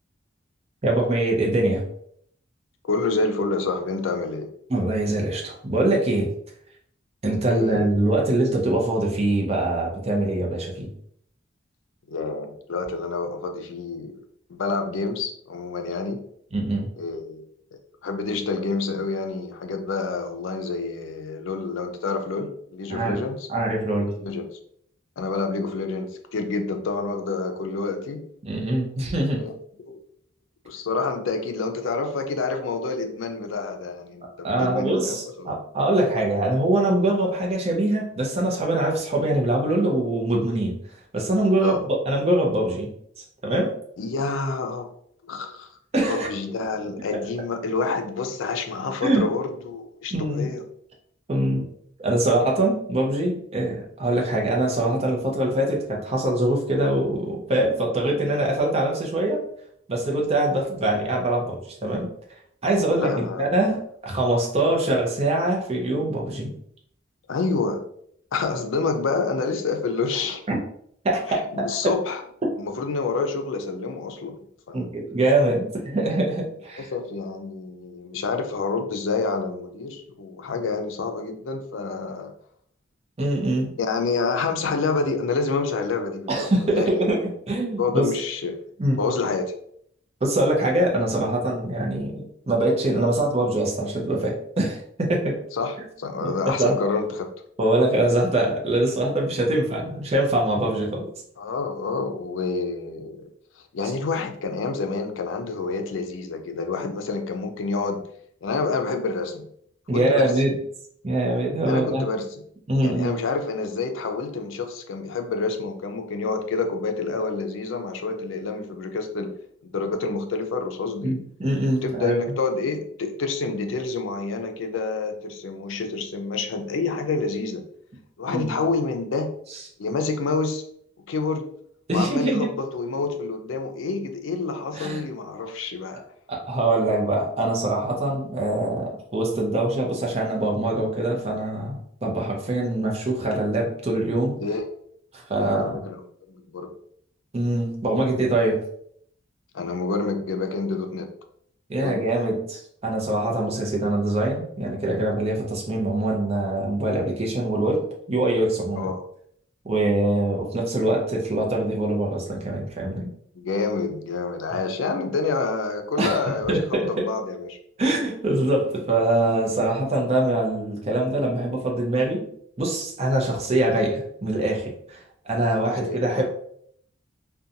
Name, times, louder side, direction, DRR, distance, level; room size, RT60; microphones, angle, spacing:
voice 1, 0.8-1.8 4.7-6.3 7.2-10.9 16.5-16.9 22.9-23.2 23.5-24.1 28.5-29.5 34.4-40.8 41.1-41.8 42.1-42.9 43.4-43.7 45.9-46.3 49.0-49.3 50.1-50.5 51.3-51.7 52.0-59.4 59.9-62.1 62.6-66.5 70.5-70.6 71.0-72.0 74.7-76.8 83.2-83.7 86.3-88.1 88.8-89.1 90.2-95.4 96.2-96.8 97.6-101.1 109.9-110.6 111.0-112.0 112.7-113.2 121.0-122.2 128.3-128.6 131.9-132.5 134.8-135.0 136.3-144.4 145.1-145.8 147.3-148.6 151.7-158.9 159.6-163.1 166.0-166.2 166.5-167.1 167.8-172.3 172.6-175.0 175.3-176.2, right 1 dB, 30° right, -1 dB, 0.5 m, -23 dB
voice 2, 2.9-4.5 7.5-7.9 12.1-14.2 14.5-16.2 17.0-17.4 18.0-23.5 24.2-24.5 25.2-28.2 29.4-29.5 29.9-30.0 30.7-35.5 41.6-41.8 44.0-44.9 45.3-45.7 46.1-50.6 63.0-63.5 64.3-64.4 64.6-64.7 67.3-67.8 68.3-70.4 71.3-72.2 72.6-74.4 74.7-74.9 76.8-82.3 83.8-87.1 87.8-88.6 89.0-89.5 95.5-97.3 101.4-103.3 103.7-108.0 108.4-109.5 109.9-110.3 111.7-112.4 112.8-119.3 119.6-121.2 121.8-127.6 128.2-129.3 129.8-130.6 131.1-131.5 131.9-136.0 144.4-144.6 145.4-146.0 146.3-146.7 149.5-151.1 151.8-152.0 158.8-159.0 163.3-167.6 175.8-176.2, left 4 dB, 75° left, 5 dB, 0.4 m, -28 dB
2.5 x 2.2 x 2.6 m, 0.66 s
head